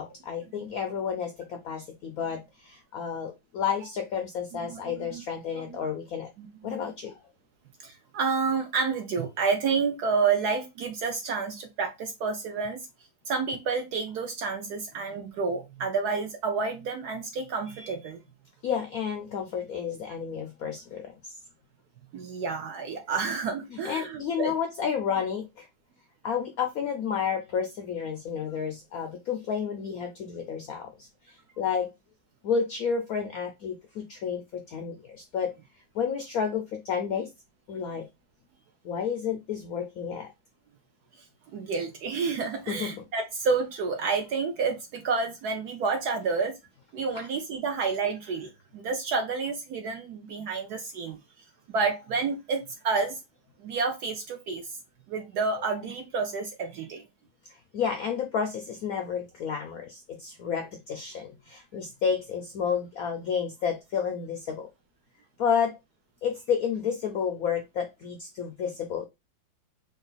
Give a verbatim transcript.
I think everyone has the capacity, but uh, life circumstances either strengthen it or weaken it. What about you? Um, I'm with you. I think uh, life gives us chance to practice perseverance. Some people take those chances and grow, otherwise avoid them and stay comfortable. Yeah, and comfort is the enemy of perseverance. Yeah, yeah. And you know what's ironic? Uh, we often admire perseverance in others, uh, but complain when we have to do it ourselves. Like, we'll cheer for an athlete who trained for ten years, but when we struggle for ten days, we're like, why isn't this working yet? Guilty. That's so true. I think it's because when we watch others, we only see the highlight reel. The struggle is hidden behind the scene. But when it's us, we are face to face with the ugly process every day. Yeah, and the process is never glamorous. It's repetition, mistakes, and small uh, gains that feel invisible. But it's the invisible work that leads to visible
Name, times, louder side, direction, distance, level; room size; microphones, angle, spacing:
voice 1, 0.0-6.3 6.6-7.2 18.6-21.3 23.7-25.7 26.2-31.9 32.4-35.5 35.9-37.3 37.7-38.1 38.8-40.3 42.7-43.0 57.7-64.7 65.4-65.7 66.2-69.0, left 7 dB, 75° left, 0.8 m, -31 dB
voice 2, 0.6-0.9 4.6-5.2 5.6-5.9 6.4-6.9 7.8-12.9 13.3-18.2 22.1-24.5 41.5-46.6 46.9-51.2 51.7-53.2 53.6-54.8 55.1-57.0, right 4 dB, 70° right, 1.0 m, -30 dB
3.9 x 2.5 x 3.8 m
omnidirectional pair, 2.2 m